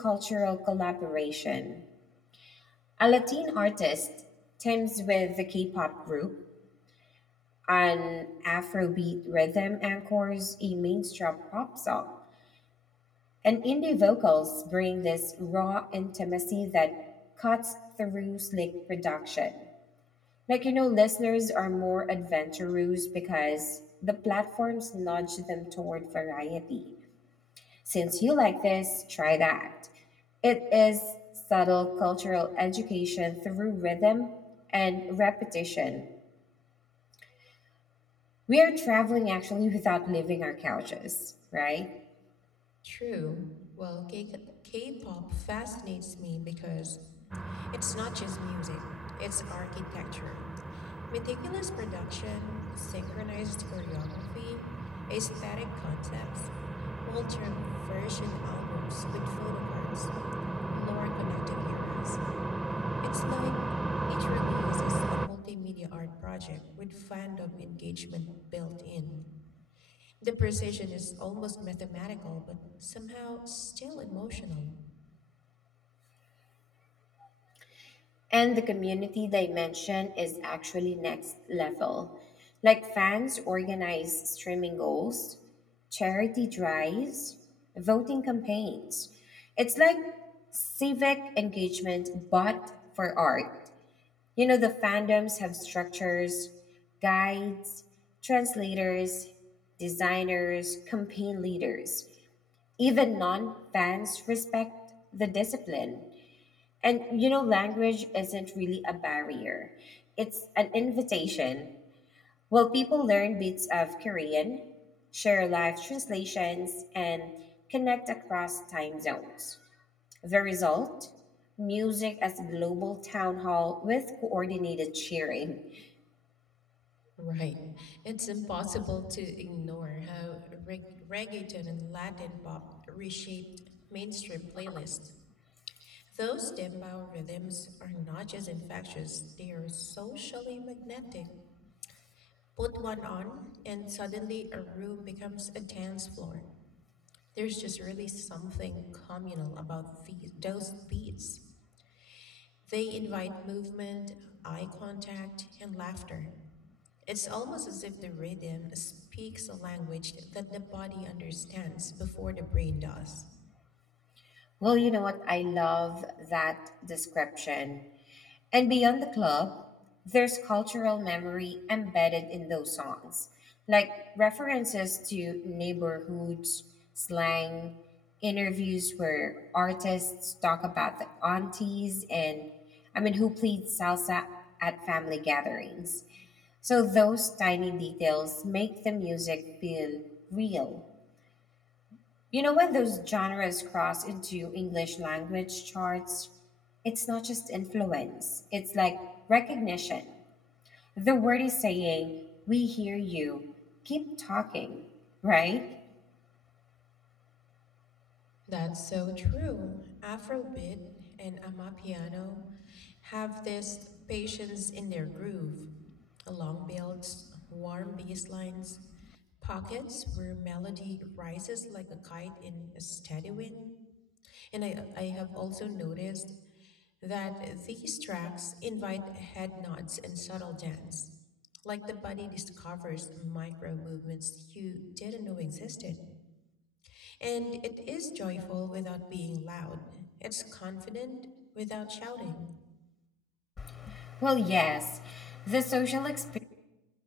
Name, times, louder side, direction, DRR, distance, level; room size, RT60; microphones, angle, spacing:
voice 1, 0.0-1.8 2.4-2.6 3.0-4.1 4.6-6.3 7.7-12.1 13.4-16.9 17.4-17.7 18.0-19.6 20.5-26.9 27.9-29.7 30.4-31.0 31.5-34.3 34.7-36.0 38.5-41.1 41.5-41.9 77.8-77.9 78.3-81.2 81.5-82.1 82.6-85.3 85.9-87.3 87.7-90.0 90.5-92.6 93.0-93.5 94.4-96.5 97.0-97.6 98.2-99.3 99.8-102.0 102.8-104.7 105.1-106.0 106.8-110.3 110.5-111.7 112.5-114.6 115.1-117.3 117.7-119.6 120.2-120.9 121.6-125.9 164.6-166.6 166.8-167.8 168.1-169.5 170.0-173.1 173.4-173.9 174.1-176.6 177.1-177.7 178.2-180.9 181.2-182.5 182.9-184.3 184.6-186.2 186.6-190.0 190.3-190.8 192.3-196.3 196.8-199.0 199.3-200.1 201.0-202.1 202.5-203.4 203.8-204.8 205.2-205.6 243.6-246.4, left 5 dB, 35° left, 8 dB, 1.5 m, -29 dB
voice 2, 42.8-43.5 43.8-44.4 44.6-47.0 47.4-48.8 49.2-50.4 50.7-54.6 55.1-56.5 56.8-57.6 57.8-60.1 60.7-62.2 63.0-63.8 64.1-68.3 68.5-69.3 69.8-74.8 127.2-132.6 132.9-133.4 133.9-135.0 135.7-141.3 141.9-142.3 142.6-146.4 147.3-151.4 152.0-156.3 157.1-163.2 208.5-212.4 212.7-213.8 214.1-215.6 216.3-217.2 217.5-218.8 219.1-223.7 224.2-226.2 226.6-231.1 231.6-236.0 236.8-241.2 241.5-242.5, left 7 dB, 70° left, 4 dB, 5.8 m, -39 dB
sound 1, 47.3-65.3, right 2 dB, 10° right, 0.7 m, -36 dB
26.5 x 26.5 x 5.9 m, 1.0 s
hypercardioid pair, 90°, 0 cm